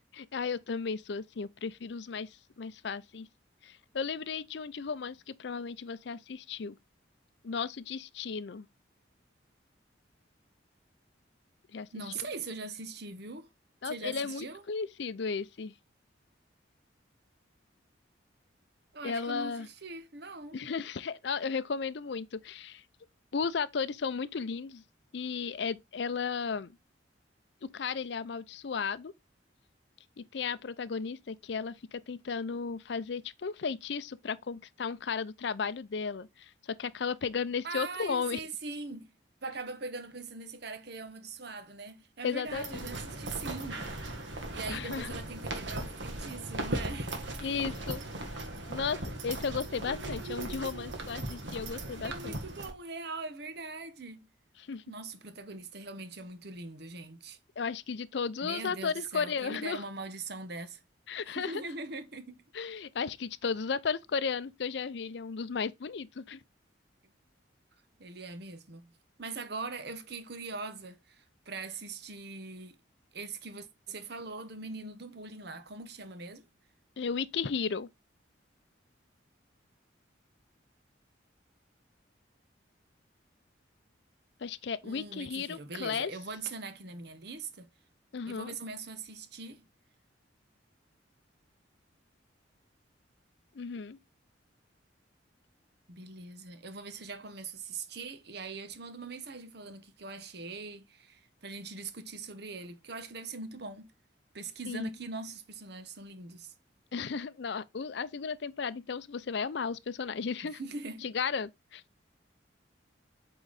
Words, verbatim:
Ah, eu também sou assim, eu prefiro os mais, mais fáceis. Eu lembrei de um de romance que provavelmente você assistiu. Nosso Destino. Já Não assistiu? sei se eu já assisti, viu? Você Nossa, já ele é muito assistiu? conhecido esse. Eu acho que eu não Ela. assisti. Não. Não, eu recomendo muito. Os atores são muito lindos e é, ela. O cara, ele é amaldiçoado. E tem a protagonista que ela fica tentando fazer tipo um feitiço pra conquistar um cara do trabalho dela. Só que acaba pegando nesse Ah, outro eu sei homem. sim. Tu acaba pegando pensando nesse cara que ele é amaldiçoado, né? É verdade, eu já Exatamente. assisti sim. E aí depois ela tenta quebrar o feitiço, não é? Isso. Nossa, esse eu gostei bastante. É um de romance que eu assisti, eu gostei É bastante. muito bom, real, é verdade. Nossa, o protagonista realmente é muito lindo, gente. Eu acho que de todos os Meu Deus do atores céu, quem me dera coreanos, uma maldição dessa. eu acho que de todos os atores coreanos que eu já vi, ele é um dos mais bonitos. Ele é mesmo. Mas agora eu fiquei curiosa pra assistir esse que você falou do menino do bullying lá. Como que chama mesmo? É o Hero. Acho que é Hum, Hero Wikihiro, beleza. Eu vou Class. adicionar aqui na minha lista e vou ver Uhum. se eu começo a assistir. Uhum. Beleza. Eu vou ver se eu já começo a assistir e aí eu te mando uma mensagem falando o que que eu achei, pra gente discutir sobre ele, porque eu acho que deve ser muito bom. Pesquisando Sim. aqui, nossos personagens são lindos. Não, o- a segunda temporada, então, se você vai amar os personagens. Te garanto.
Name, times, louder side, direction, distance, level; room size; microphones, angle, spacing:
voice 1, 0.1-3.3 3.6-6.7 7.4-8.7 11.7-11.9 13.8-15.7 19.0-19.7 20.5-22.8 23.3-24.8 25.1-26.7 27.6-29.1 30.2-38.4 42.2-42.9 44.7-45.1 47.4-48.0 48.7-52.4 54.7-54.8 57.6-59.8 61.1-61.6 62.5-66.4 77.0-77.9 84.4-86.1 88.1-88.6 93.5-94.0 104.7-104.9 106.9-110.6 111.0-111.8, left 5 dB, 60° left, 0.5 m, -35 dB
voice 2, 11.9-13.5 13.9-14.6 18.9-20.6 37.6-39.1 39.4-44.0 44.5-47.7 52.0-54.3 54.9-57.4 58.4-60.8 61.3-62.4 68.0-68.9 69.2-72.8 73.1-76.5 84.8-87.7 88.2-89.6 95.9-103.9 104.3-106.5 110.4-111.1, right 3 dB, 55° right, 1.0 m, -42 dB
sound 1, 42.5-52.7, right 2 dB, 70° right, 1.7 m, -38 dB
8.1 x 3.9 x 4.0 m
head